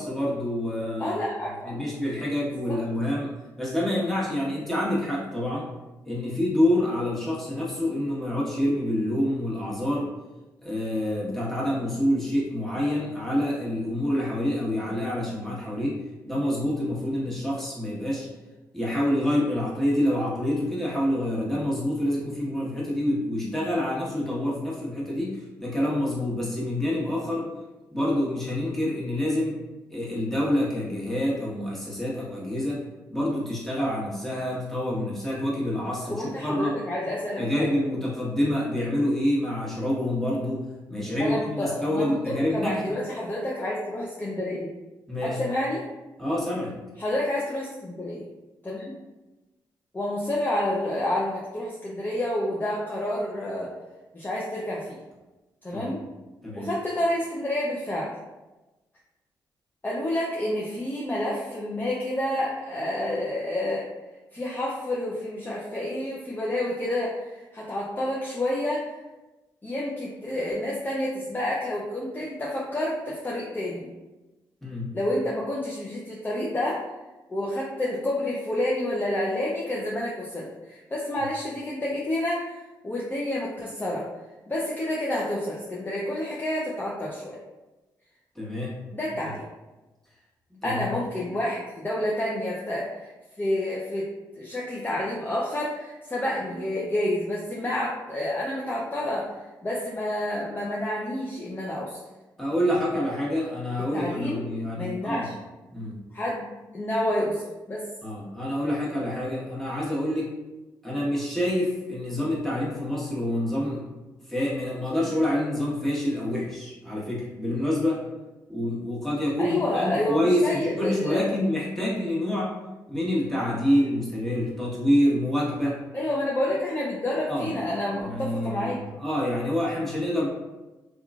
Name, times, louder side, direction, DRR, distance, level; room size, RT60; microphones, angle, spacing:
voice 1, 0.0-1.2 1.6-3.3 3.6-5.7 6.0-10.1 10.6-16.0 16.3-18.3 18.7-27.5 27.9-29.5 29.9-32.8 33.1-36.8 37.4-40.6 40.9-43.0 45.1-45.4 46.2-46.8 55.7-55.9 56.4-56.7 74.6-74.9 88.3-88.7 90.5-90.8 102.4-105.3 105.7-106.0 108.0-110.3 110.8-113.8 114.3-118.0 118.5-122.5 122.9-125.8 127.3-127.5 128.0-130.3, left 1 dB, 5° left, -7 dB, 1.3 m, -27 dB
voice 2, 1.0-1.7 2.7-2.8 23.4-23.5 36.1-37.7 41.2-44.7 45.2-45.8 47.0-48.3 48.6-48.9 49.9-53.7 54.1-55.0 55.6-56.0 56.5-58.1 59.8-63.9 64.3-68.9 69.6-73.9 74.9-76.8 77.3-82.5 82.8-84.1 84.5-87.4 88.9-89.4 90.6-93.1 93.4-94.1 94.4-99.3 99.6-102.0 103.9-104.4 104.7-105.4 106.1-106.4 106.7-107.4 107.7-107.8 119.4-121.3 125.9-128.8, left 1 dB, 20° left, -5 dB, 0.5 m, -29 dB
2.9 x 2.3 x 2.4 m, 1.1 s
supercardioid pair, 45°, 9 cm